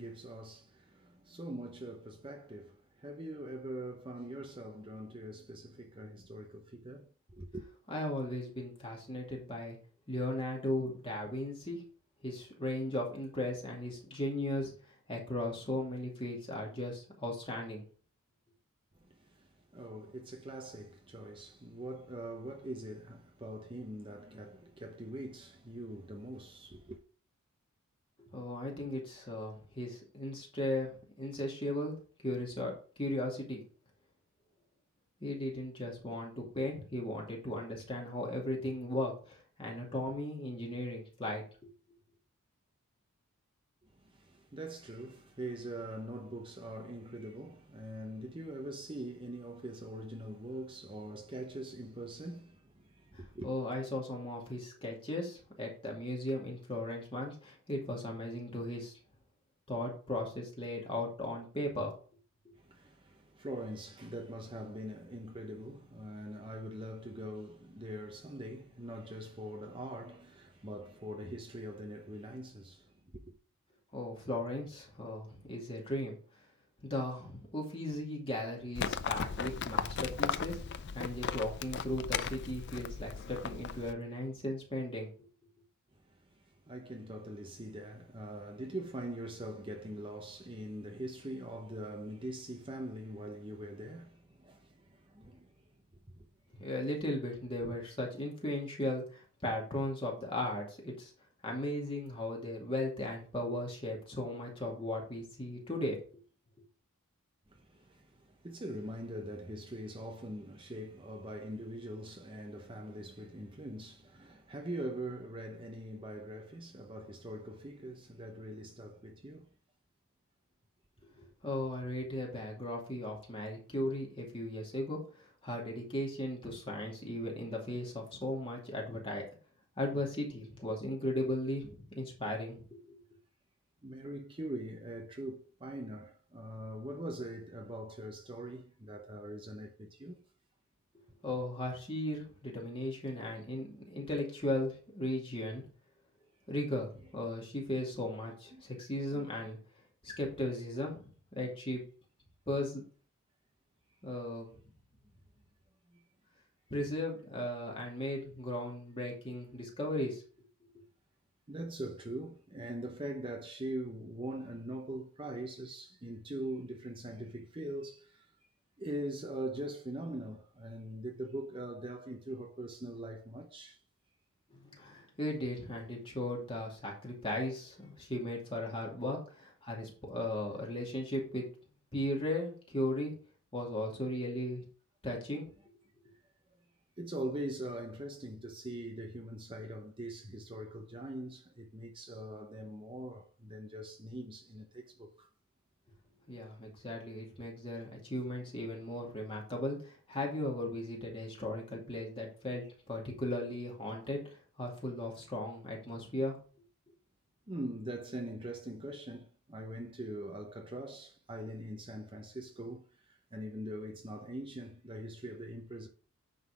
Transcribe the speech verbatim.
gives us so much uh, perspective. Have you ever found yourself drawn to a specific uh, historical figure? I have always been fascinated by Leonardo da Vinci. His range of interests and his genius across so many fields are just outstanding. Oh, it's a classic choice. What uh, what is it about him that cap- captivates you the most? Uh, I think it's uh, his insta- insatiable curiosi- curiosity. He didn't just want to paint, he wanted to understand how everything worked: anatomy, engineering, flight. That's true. His uh, notebooks are incredible. And did you ever see any of his original works or sketches in person? Oh, I saw some of his sketches at the museum in Florence once. It was amazing to his thought process laid out on paper. Florence, that must have been incredible. And I would love to go there someday, not just for the art, but for the history of the Renaissance. Oh, Florence uh, is a dream. The Uffizi Gallery is packed with masterpieces, and just walking through the city feels like stepping into a Renaissance painting. I can totally see that. Uh, did you find yourself getting lost in the history of the Medici family while you were there? A little bit, they were such influential patrons of the arts. It's amazing how their wealth and power shaped so much of what we see today. It's a reminder that history is often shaped uh, by individuals and the families with influence. Have you ever read any biographies about historical figures that really stuck with you? Oh, I read a biography of Marie Curie a few years ago. Her dedication to science, even in the face of so much adverti- adversity, was incredibly inspiring. Mary Curie, a true pioneer. Uh, what was it about her story that uh, resonated with you? Oh, her sheer determination and in- intellectual region, rigor. Uh, she faced so much sexism and skepticism, yet she pers- uh, preserved uh, and made groundbreaking discoveries. That's so true. And the fact that she won a Nobel Prizes in two different scientific fields is uh, just phenomenal. And did the book uh, delve into her personal life much? It did, and it showed the sacrifice she made for her work. Her resp- uh, relationship with Pierre Curie was also really touching. It's always uh, interesting to see the human side of these historical giants. It makes uh, them more than just names in a textbook. Yeah, exactly. It makes their achievements even more remarkable. Have you ever visited a historical place that felt particularly haunted or full of strong atmosphere? Hmm, that's an interesting question. I went to Alcatraz Island in San Francisco, and even though it's not ancient, the history of the imprisonment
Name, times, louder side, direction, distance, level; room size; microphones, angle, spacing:
voice 1, 0.0-7.6 18.9-27.0 43.8-53.5 62.6-73.3 85.9-95.8 96.2-96.3 97.6-97.7 107.5-119.5 133.8-140.2 148.5-148.6 149.1-149.2 155.9-156.0 161.5-168.3 168.8-173.8 187.0-195.3 207.5-215.9, right 1 dB, 25° right, 0.8 m, -43 dB
voice 2, 7.9-9.8 10.1-11.8 12.2-14.7 15.1-17.8 28.3-32.0 32.2-33.6 35.2-41.4 53.1-58.9 59.7-61.9 73.9-76.2 76.8-85.1 96.5-101.1 101.4-106.0 121.1-129.3 129.8-133.0 141.2-145.7 146.5-149.6 150.0-151.8 152.5-152.8 154.0-154.5 156.7-160.2 174.5-181.5 181.9-183.2 183.5-184.6 185.0-185.5 196.3-206.4, left 1 dB, 25° left, 2.4 m, -37 dB
Livestock farm animals working animals, 78.7-83.9, left 6 dB, 50° left, 0.5 m, -36 dB
9.7 x 4.0 x 4.9 m
head